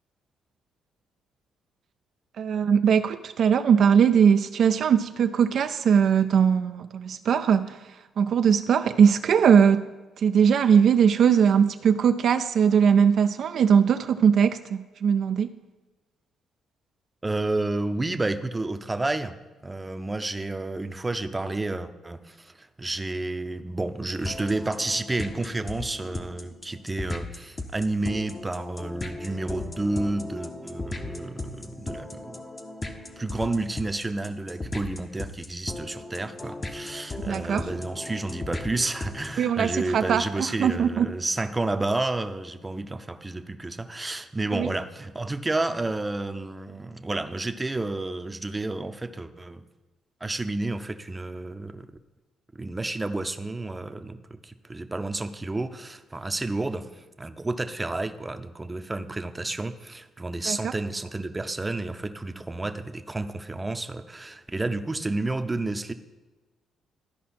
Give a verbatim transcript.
Heu, bah, écoute, tout à l'heure, on parlait des situations un petit peu cocasses, heu, dans dans le sport, heu, en cours de sport. Est-ce que, heu, t'es déjà arrivé des choses, heu, un petit peu cocasses, heu, de la même façon, mais dans d'autres contextes? Je me demandais. Euh, oui, bah écoute, au, au travail, euh, moi j'ai euh, une fois j'ai parlé, euh, j'ai bon, je, je devais participer à une conférence euh, qui était euh, animée par euh, le numéro deux de, euh, de la plus grande multinationale de l'agroalimentaire qui existe sur Terre, quoi. Euh, D'accord. basée en Suisse, j'en dis pas plus. Oui, on la j'ai citera bah, pas. j'ai bossé euh, cinq ans là-bas, euh, j'ai pas envie de leur faire plus de pub que ça. Mais bon, Oui. voilà. En tout cas, euh, voilà, j'étais, euh, je devais euh, en fait euh, acheminer en fait une une machine à boisson euh, donc euh, qui pesait pas loin de cent kilos, enfin assez lourde, un gros tas de ferraille quoi. Donc on devait faire une présentation devant des D'accord. centaines et des centaines de personnes et en fait tous les trois mois tu avais des grandes conférences euh, et là du coup c'était le numéro deux de Nestlé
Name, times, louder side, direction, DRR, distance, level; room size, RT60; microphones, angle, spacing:
voice 1, 2.4-7.8 8.2-9.9 10.2-15.5 37.2-37.7 39.4-41.1 44.5-44.7 60.4-60.7, right 7 dB, 65° right, 9 dB, 0.3 m, -20 dB
voice 2, 17.2-19.3 19.6-32.4 33.2-49.6 50.2-51.9 52.5-65.9, right 2 dB, 15° right, 9 dB, 0.6 m, -30 dB
sound 1, 24.2-39.5, left 2 dB, 25° left, 0.8 m, -37 dB
13.0 x 5.0 x 4.3 m, 1.2 s
cardioid pair, 90°, 0 cm